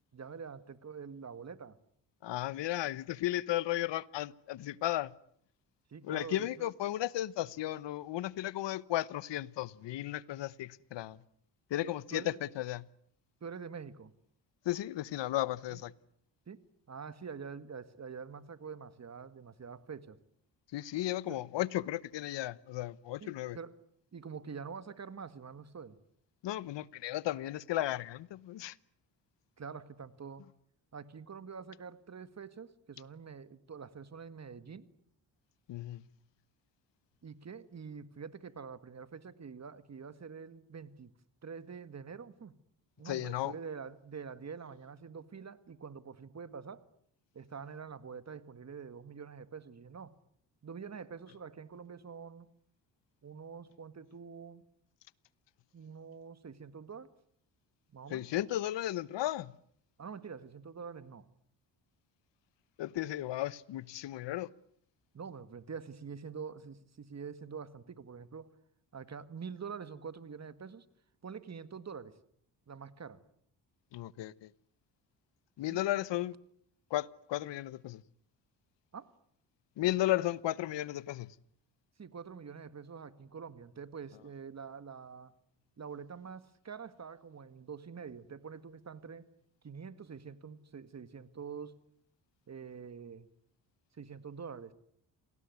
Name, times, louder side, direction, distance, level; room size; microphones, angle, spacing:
voice 1, 0.1-1.8 5.9-6.7 11.8-12.4 13.4-14.1 15.7-15.8 16.5-16.6 16.9-20.2 21.3-21.4 23.2-23.7 24.1-26.0 29.6-30.5 30.9-34.9 37.2-41.1 41.4-42.5 43.0-46.8 47.3-50.1 50.6-52.5 53.2-54.6 55.7-57.1 57.9-58.2 60.0-61.3 65.1-68.5 68.9-70.9 71.2-72.1 72.7-73.2 75.7-75.8 78.9-79.1 82.0-85.3 85.8-89.3 89.6-91.8 92.5-93.3 93.9-94.7, right 6 dB, 40° right, 1.9 m, -46 dB
voice 2, 2.2-5.1 6.0-11.2 11.7-12.9 14.6-15.9 20.7-23.6 26.4-28.7 35.7-36.1 43.0-43.5 58.1-59.5 62.8-64.5 73.9-74.5 75.6-76.3 76.9-78.0 79.8-81.3, left 14 dB, 80° left, 1.0 m, -34 dB
28.5 x 19.5 x 9.5 m
cardioid pair, 85°, 42 cm